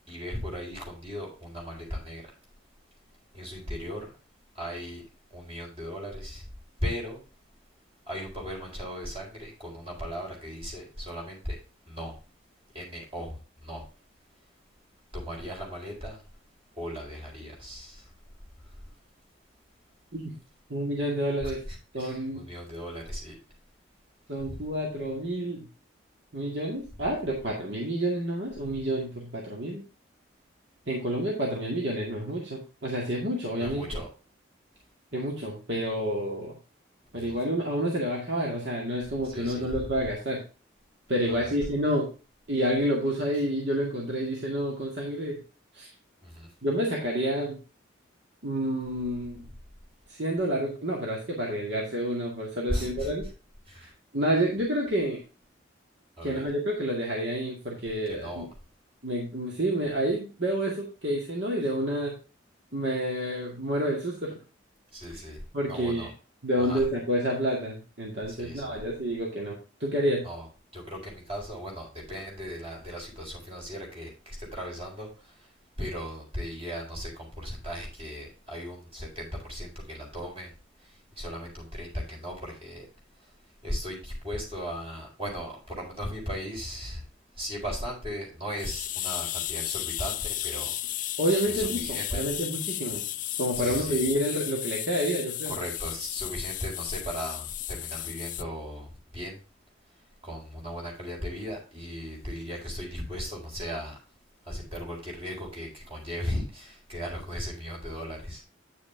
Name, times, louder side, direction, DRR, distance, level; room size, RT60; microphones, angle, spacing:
voice 1, 0.1-2.3 3.3-4.1 4.5-5.0 5.3-6.5 6.8-7.2 8.1-11.6 11.9-12.2 12.7-13.8 15.1-16.2 16.8-18.1 18.6-18.7 21.4-23.4 24.5-24.6 33.6-34.1 37.1-37.4 39.2-39.7 41.3-41.6 46.2-46.5 52.7-53.1 53.7-53.9 56.2-56.4 58.1-58.5 64.9-65.4 65.7-66.1 66.6-66.8 68.3-68.8 70.2-70.5 70.7-75.5 75.8-80.5 80.8-82.9 83.2-83.3 83.6-87.0 87.4-90.7 91.5-92.3 93.6-94.0 95.5-98.9 99.1-99.4 100.2-103.9 104.5-108.4, equal, 30° right, 0 dB, 4.2 m, -37 dB
voice 2, 20.7-21.6 21.9-22.4 24.3-25.7 26.3-29.8 30.9-33.8 35.1-36.5 37.1-40.4 41.1-42.1 42.5-45.4 45.7-45.9 46.6-47.6 48.4-49.5 50.1-53.2 53.7-55.2 56.2-58.4 59.0-62.1 62.7-64.4 65.5-66.1 66.4-70.3 91.2-93.0 93.4-95.6, right 1 dB, 60° right, -2 dB, 2.1 m, -29 dB
sound 1, 88.6-98.4, left 14 dB, 40° left, 0.4 m, -34 dB
9.8 x 6.6 x 3.4 m, 0.32 s
head